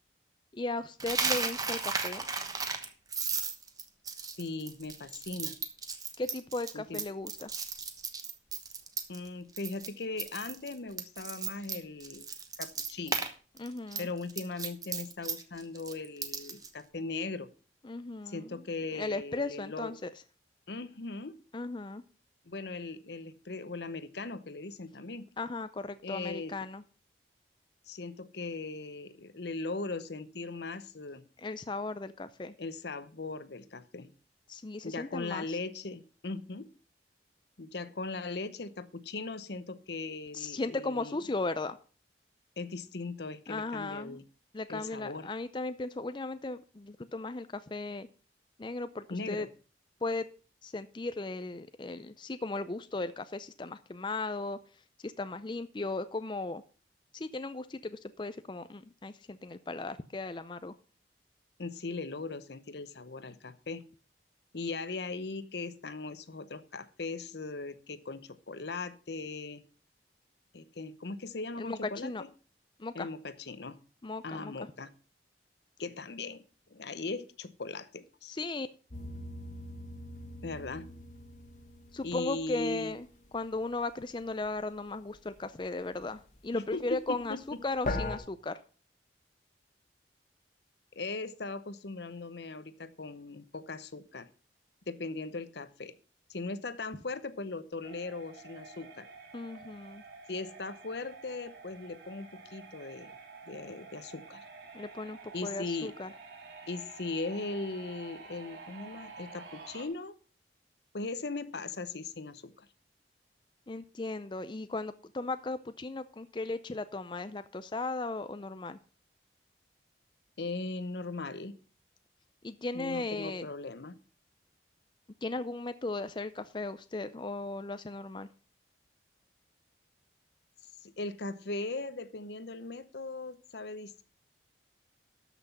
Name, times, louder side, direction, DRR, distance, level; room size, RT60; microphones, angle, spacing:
voice 1, 0.5-2.3 6.2-7.5 13.6-14.1 17.8-18.5 18.9-20.1 21.5-22.0 25.4-26.8 31.4-32.6 34.5-35.6 40.3-41.8 43.5-44.2 44.5-48.1 48.6-49.5 50.0-50.3 50.6-56.6 57.1-60.7 71.6-72.2 72.8-73.1 74.0-74.5 78.3-78.7 81.9-83.1 83.3-88.6 99.3-100.0 104.7-106.1 113.7-118.8 122.4-123.5 125.2-128.3, left 2 dB, 25° left, 12 dB, 0.5 m, -36 dB
Coin (dropping), 1.0-9.3 9.6-9.9 10.2-13.3 13.6-16.7, right 5 dB, 20° right, 1.1 m, -35 dB
voice 2, 4.4-5.6 6.7-7.0 9.1-12.3 12.6-13.3 14.0-17.5 18.3-19.9 20.7-21.4 22.5-25.3 26.0-26.5 27.9-31.3 32.6-34.1 34.8-36.7 37.6-41.2 42.6-44.2 44.7-45.3 49.1-49.5 61.6-63.9 64.5-69.6 70.5-72.3 72.9-73.8 74.2-74.9 75.8-76.4 76.7-78.4 80.4-80.9 82.0-82.9 86.5-87.4 90.9-94.3 94.9-96.0 96.3-99.1 100.3-103.1 103.5-104.4 105.3-105.9 106.7-110.1 110.9-112.7 120.4-121.5 122.7-123.9 130.8-134.0, left 3 dB, 70° left, 14 dB, 0.8 m, -39 dB
sound 1, 78.9-83.1 87.8-88.2, left 2 dB, 45° left, 1.2 m, -39 dB
sound 2, 97.8-109.9, right 4 dB, 75° right, 2.8 m, -50 dB
13.0 x 6.0 x 5.5 m, 0.37 s
head